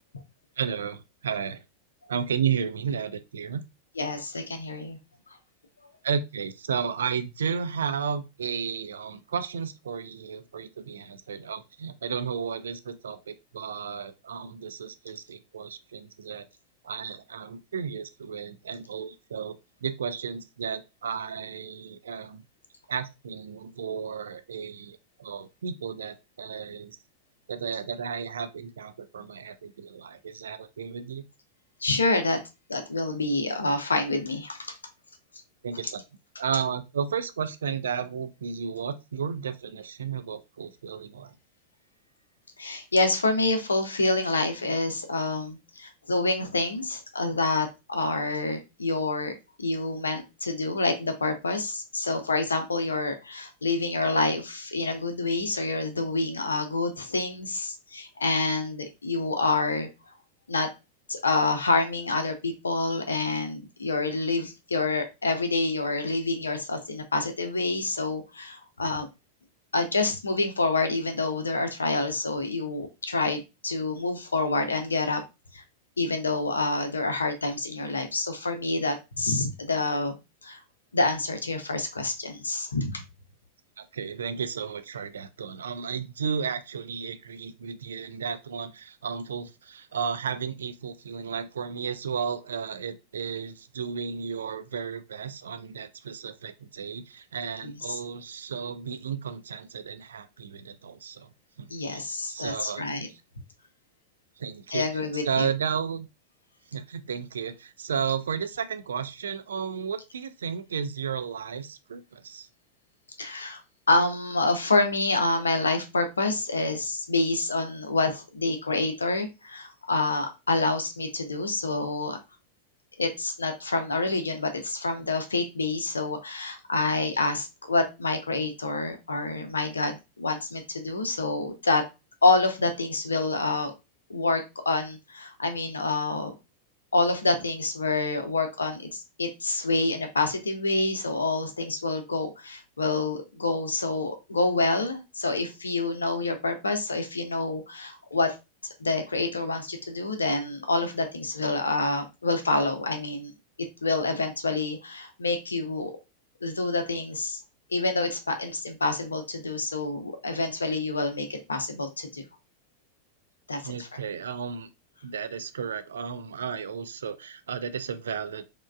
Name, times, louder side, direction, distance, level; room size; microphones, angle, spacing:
voice 1, 0.6-1.6 2.1-3.6 6.0-16.5 16.8-22.4 22.9-27.0 27.5-31.2 35.6-36.0 36.4-41.3 83.8-101.3 101.6-102.0 102.3-102.9 104.4-106.1 106.7-112.5 163.6-164.7 165.0-168.4, right 7 dB, 65° right, 0.3 m, -33 dB
voice 2, 4.0-5.0 31.8-32.4 32.7-34.7 42.6-49.3 49.6-59.9 60.5-60.7 61.1-69.1 69.7-75.2 75.5-75.6 76.0-80.1 80.4-80.6 80.9-83.0 97.6-98.0 101.7-103.1 104.7-105.5 113.2-113.6 113.9-122.2 123.0-131.8 132.2-133.7 134.1-136.3 136.9-148.3 148.8-153.3 153.8-155.9 156.4-157.4 157.7-162.3 163.5-163.9, left 3 dB, 75° left, 0.6 m, -27 dB
4.5 x 2.2 x 2.2 m
figure-of-eight pair, 90°, 0 cm